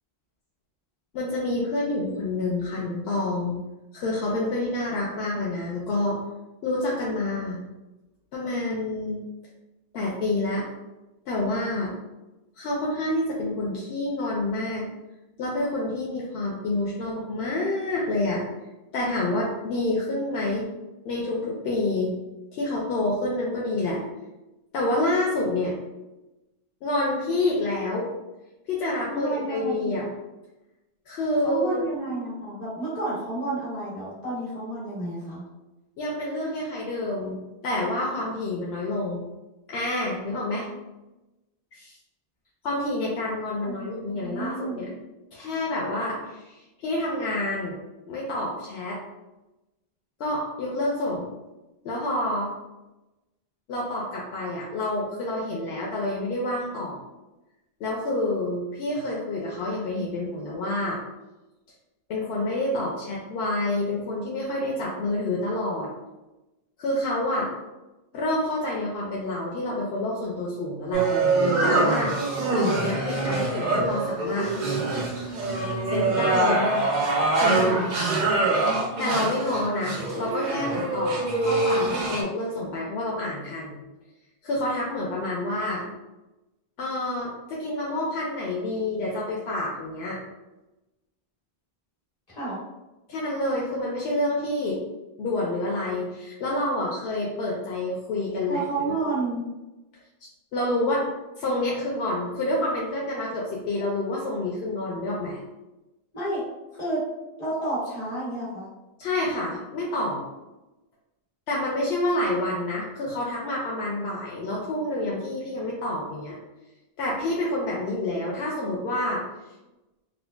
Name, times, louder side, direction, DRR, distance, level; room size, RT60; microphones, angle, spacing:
voice 1, 1.1-3.6 3.9-6.2 6.6-7.6 8.3-9.2 9.9-10.6 11.3-11.9 12.5-14.9 15.4-18.4 18.9-20.7 21.0-22.1 22.5-24.0 24.7-25.7 26.8-28.1 28.7-30.1 31.1-31.9 36.0-37.4 37.6-39.2 39.7-40.7 41.7-42.0 42.6-44.9 45.3-47.8 48.1-49.0 50.2-51.3 51.8-52.5 53.7-57.0 57.8-61.0 62.1-65.9 66.8-67.5 68.1-71.1 71.6-72.2 72.5-74.8 75.9-76.9 77.3-77.9 79.0-83.8 84.4-85.8 86.8-90.2 93.1-94.8 95.2-98.9 100.5-105.4 109.0-110.2 111.5-116.4 117.0-119.2, left 1 dB, 85° left, -3 dB, 0.8 m, -28 dB
voice 2, 29.1-30.1 31.4-35.4 43.6-44.8 92.3-92.6 98.5-99.4 106.1-106.4 106.7-107.0 107.4-108.7, right 2 dB, 45° left, -8 dB, 1.5 m, -30 dB
sound 1, 70.9-82.2, right 2 dB, 55° right, 0.6 m, -24 dB
3.6 x 2.1 x 2.2 m, 1.0 s
omnidirectional pair, 1.0 m